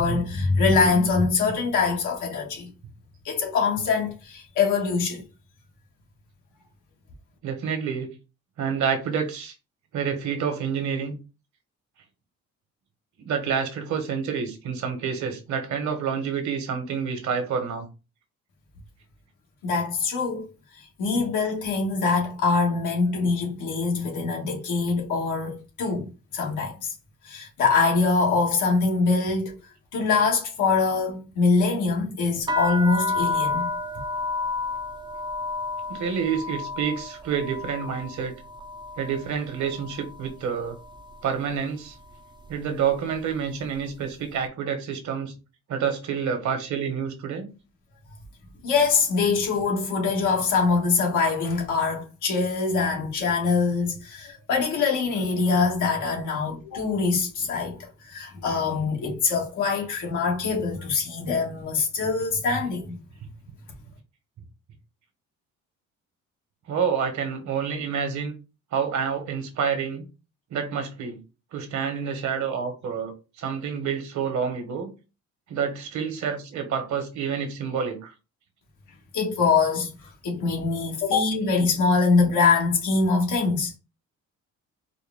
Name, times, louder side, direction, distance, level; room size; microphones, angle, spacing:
voice 1, 0.0-2.7 3.2-5.2 19.6-20.4 21.0-26.9 27.2-29.5 29.9-33.7 48.6-63.0 79.1-83.8, left 4 dB, 85° left, 1.5 m, -24 dB
voice 2, 7.4-8.1 8.6-9.5 9.9-11.1 13.2-17.9 35.9-38.3 39.0-40.8 41.2-42.0 42.5-45.3 45.7-47.5 66.7-68.3 68.7-70.0 70.5-71.2 71.5-74.9 75.5-78.1, right 7 dB, 70° right, 1.3 m, -28 dB
sound 1, 32.4-40.3 40.6-41.3 41.9-42.2 42.5-43.9, left 3 dB, 15° right, 0.5 m, -31 dB
4.8 x 2.3 x 3.5 m
cardioid pair, 90°, 30 cm